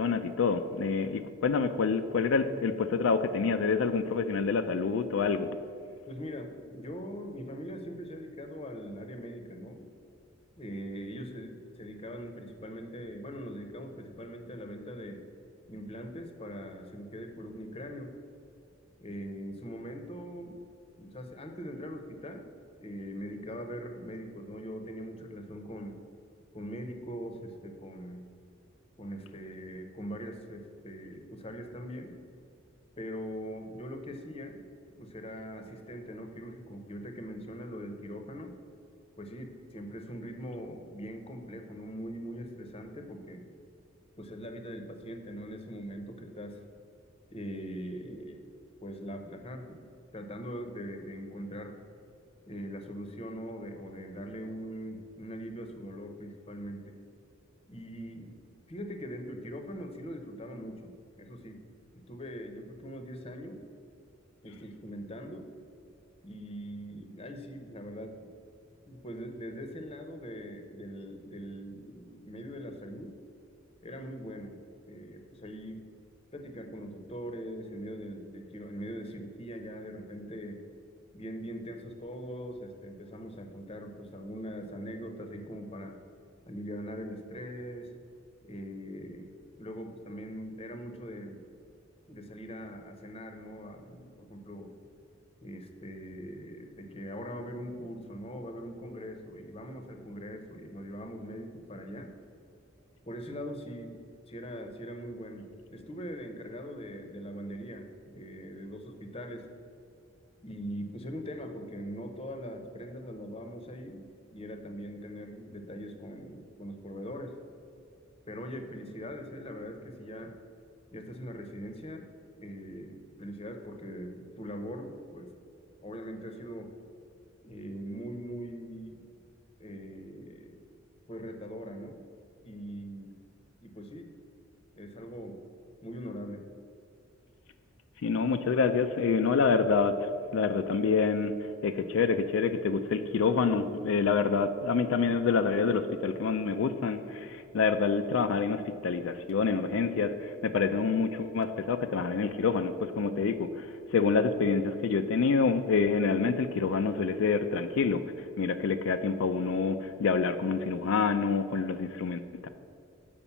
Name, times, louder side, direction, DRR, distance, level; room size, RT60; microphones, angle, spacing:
voice 1, 0.0-5.5 138.0-141.3 141.6-162.5, left 5 dB, 75° left, 8 dB, 0.4 m, -27 dB
voice 2, 6.1-9.9 10.6-15.2 15.7-18.1 19.0-20.6 21.0-22.5 22.8-26.0 26.5-28.2 29.0-32.2 33.0-34.6 35.0-38.6 39.2-43.5 44.2-46.6 47.3-48.5 48.8-49.9 50.1-51.8 52.5-57.0 57.7-61.6 61.9-63.6 64.4-65.5 66.2-68.3 68.9-73.1 73.8-74.6 74.9-75.9 76.3-80.6 81.1-86.0 86.5-87.9 88.4-91.4 92.1-94.8 95.4-102.1 103.1-109.5 110.4-117.3 118.3-120.3 120.9-122.1 122.4-125.3 125.8-126.7 127.4-129.1 129.6-130.6 131.1-132.0 132.4-133.2 133.6-134.1 134.8-135.4 135.8-136.4, equal, 30° left, 5 dB, 0.7 m, -41 dB
7.1 x 5.0 x 6.9 m, 2.5 s
head